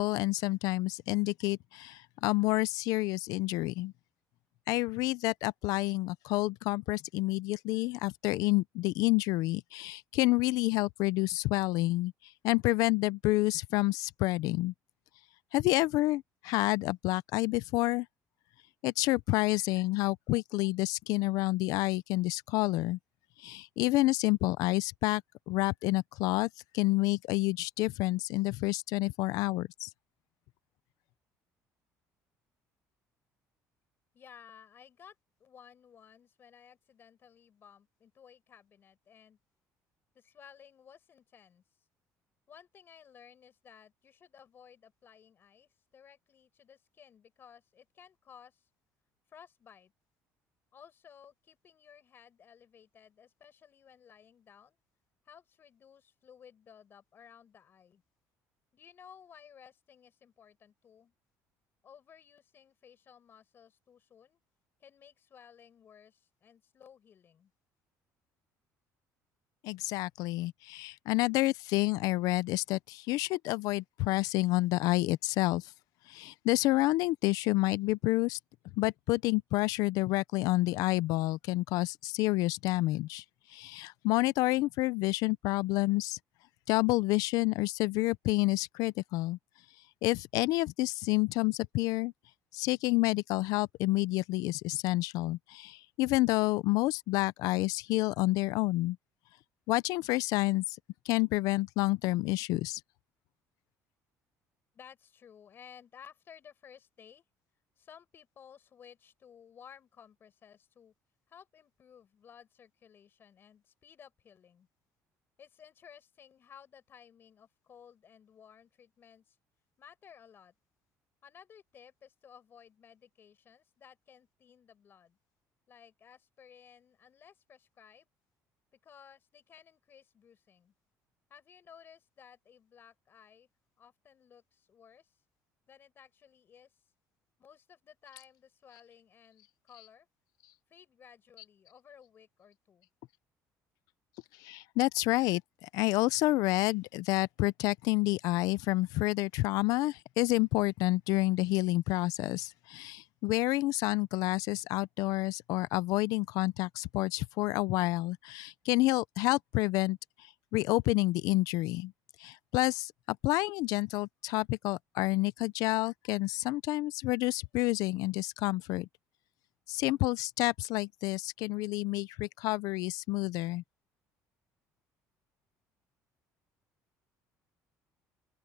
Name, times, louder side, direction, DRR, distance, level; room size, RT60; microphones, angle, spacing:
voice 1, 0.0-3.9 4.7-12.1 12.4-14.7 15.5-18.1 18.8-23.0 23.4-25.2 25.5-29.9 69.6-75.7 76.1-78.4 78.8-83.2 83.5-86.2 86.7-89.4 90.0-92.1 92.5-99.0 99.7-100.8 101.1-102.8 144.4-160.0 160.5-161.9 162.2-162.9 163.2-168.9 169.7-173.6, left 20 dB, 80° left, 0.5 m, -29 dB
voice 2, 34.1-39.4 40.1-41.6 42.5-48.7 49.3-49.9 50.7-54.8 55.2-58.0 58.7-61.1 61.8-64.4 64.8-67.5 104.7-107.2 107.8-110.9 111.3-114.7 115.4-119.4 119.8-120.5 121.2-125.2 125.7-128.1 128.8-130.7 131.3-133.5 133.8-135.1 135.7-136.8 137.4-140.1 140.7-142.9, left 8 dB, 35° left, 7.2 m, -57 dB
open air
cardioid pair, 145°, 6 cm